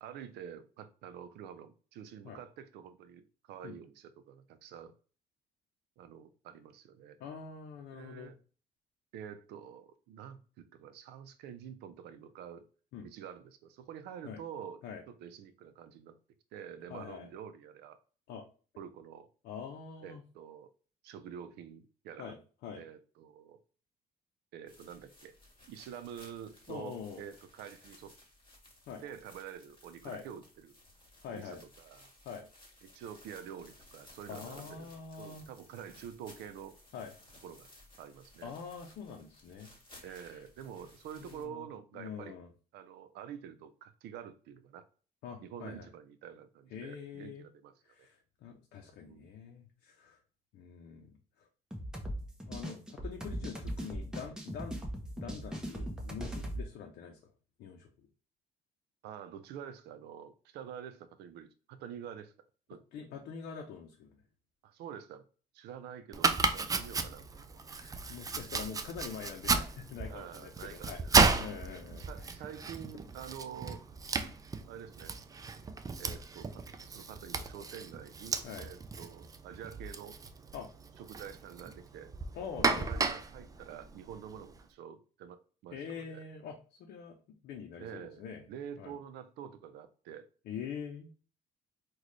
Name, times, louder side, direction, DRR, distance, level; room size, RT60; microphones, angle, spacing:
voice 1, 0.0-4.9 6.0-7.2 7.9-8.4 9.1-12.7 13.0-14.8 15.1-16.2 16.5-18.0 18.8-19.3 20.0-20.7 21.0-22.3 22.8-23.6 24.5-25.3 25.7-28.1 29.0-30.7 31.3-32.1 32.8-36.8 37.4-37.7 38.0-38.5 40.0-42.3 42.7-44.8 45.4-47.9 49.1-49.3 59.0-62.3 62.7-62.8 64.6-65.3 65.5-67.5 70.1-71.2 72.0-73.9 74.7-75.2 76.0-80.2 81.0-82.1 82.8-86.2 87.8-90.3, right 8 dB, 80° right, 10 dB, 0.5 m, -47 dB
voice 2, 7.2-8.3 12.9-13.1 14.2-14.4 14.8-15.0 16.9-17.3 18.3-18.4 19.4-20.2 22.2-22.8 26.7-27.2 28.9-29.0 30.0-30.2 31.2-31.6 32.2-32.5 34.3-35.5 36.9-37.1 38.4-40.4 41.2-42.5 45.2-45.9 46.7-47.4 47.8-50.2 50.5-51.5 52.5-54.8 55.2-57.2 57.6-57.9 62.9-64.2 67.7-71.0 71.4-72.4 78.4-78.7 80.5-80.7 82.3-83.1 85.7-87.2 87.4-88.4 88.8-88.9 90.5-91.1, left 6 dB, 75° left, 2 dB, 0.6 m, -45 dB
sound 1, 24.7-41.5, left 1 dB, 30° left, 1.6 m, -58 dB
sound 2, 51.7-56.6, equal, 5° right, 0.8 m, -39 dB
Domestic sounds home sounds, 66.1-84.6, right 4 dB, 20° right, 0.4 m, -34 dB
4.0 x 2.3 x 3.1 m, 0.38 s
cardioid pair, 110°, 17 cm